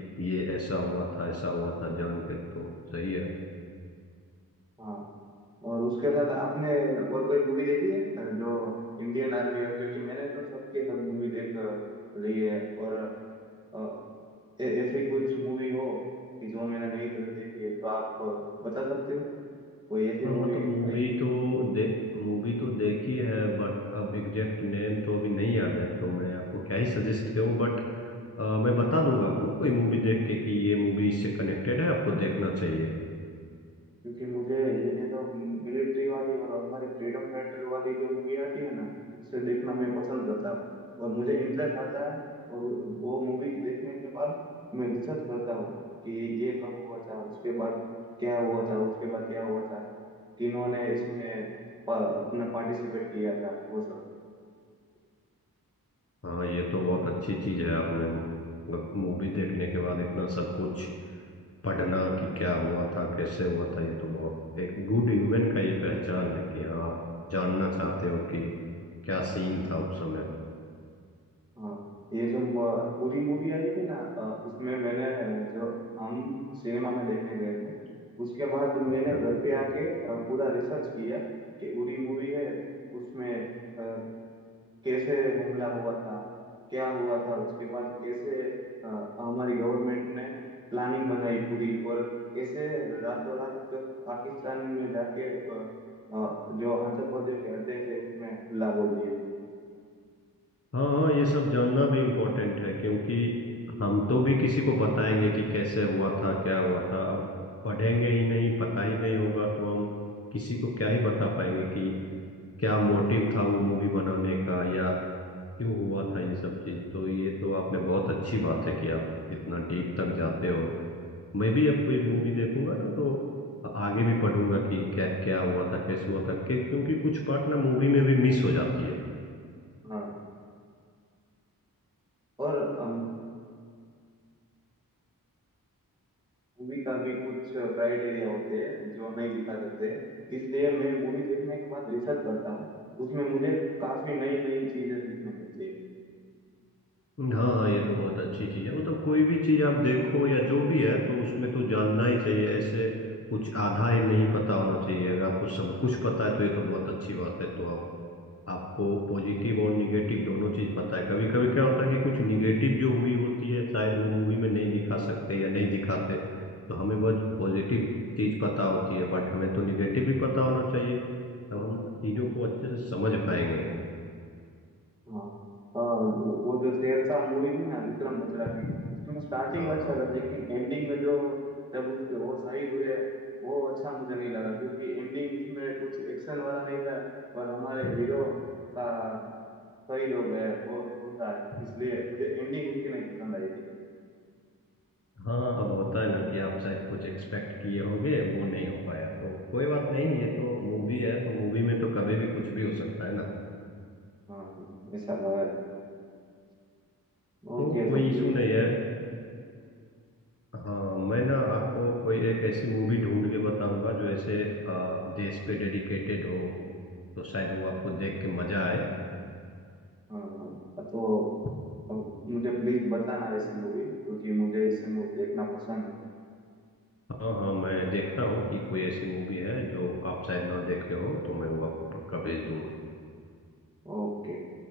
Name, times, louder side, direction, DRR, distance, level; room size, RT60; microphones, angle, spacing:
voice 1, 0.2-3.3 20.2-27.7 28.4-32.9 56.2-58.2 58.7-60.9 61.6-64.3 64.6-66.9 67.3-68.5 69.0-70.3 79.1-79.2 100.7-103.3 103.8-107.3 107.6-109.8 110.3-111.9 112.6-115.0 115.6-119.0 119.3-120.7 121.3-123.2 123.6-128.9 147.2-152.9 153.3-157.8 158.5-166.2 166.7-167.8 168.2-171.0 171.5-173.7 178.6-178.8 179.5-179.9 187.8-187.9 195.2-203.2 207.6-208.7 210.5-216.5 217.2-218.8 227.2-231.7 232.1-232.7, left 1 dB, 40° left, 0 dB, 1.1 m, -28 dB
voice 2, 5.6-11.8 12.1-13.1 13.7-14.0 14.6-16.0 16.4-19.3 19.9-21.1 34.0-38.9 39.3-40.6 41.0-42.2 42.5-44.4 44.7-45.7 46.0-47.8 48.2-49.8 50.4-51.5 51.9-54.0 71.6-71.8 72.1-76.4 76.6-77.8 78.2-81.2 81.6-82.6 82.9-83.4 83.8-84.0 84.8-86.2 86.7-88.5 88.8-90.3 90.7-92.1 92.3-95.7 96.1-99.1 129.8-130.1 132.4-133.0 136.6-140.0 140.3-142.7 143.0-145.8 172.0-172.2 175.1-175.3 175.7-178.7 179.1-181.4 181.7-183.0 183.4-187.0 187.3-188.3 188.7-189.3 189.9-193.6 204.3-205.5 207.4-208.4 220.1-220.6 220.9-221.3 221.9-225.9 233.8-234.4, equal, 10° right, -4 dB, 2.2 m, -31 dB
12.5 x 11.5 x 3.3 m, 2.1 s
wide cardioid pair, 60°, 36 cm